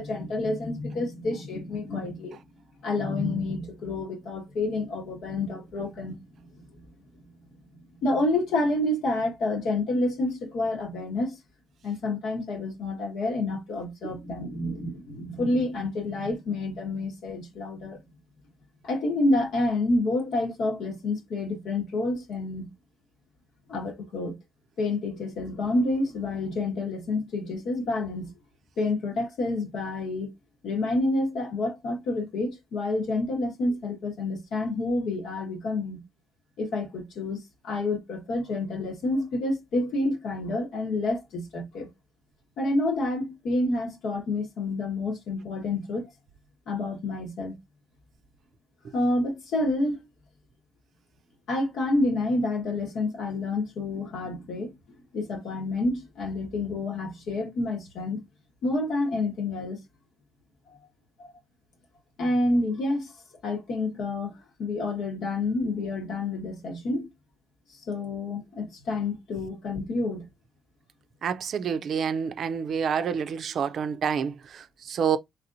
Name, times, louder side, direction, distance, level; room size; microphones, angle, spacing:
voice 1, 0.0-2.4 2.8-6.2 6.5-6.8 8.0-11.4 11.8-18.0 18.8-22.7 23.7-24.4 24.8-28.3 28.8-30.3 30.6-36.0 36.6-41.9 42.6-46.1 46.7-47.5 48.9-50.0 51.5-54.7 55.1-58.2 58.6-59.8 61.2-61.3 62.2-63.1 63.4-64.3 64.6-67.1 67.9-70.2, left 2 dB, 80° left, 1.5 m, -28 dB
voice 2, 71.2-75.2, right 7 dB, 60° right, 0.4 m, -28 dB
4.2 x 3.3 x 2.6 m
cardioid pair, 135°, 0 cm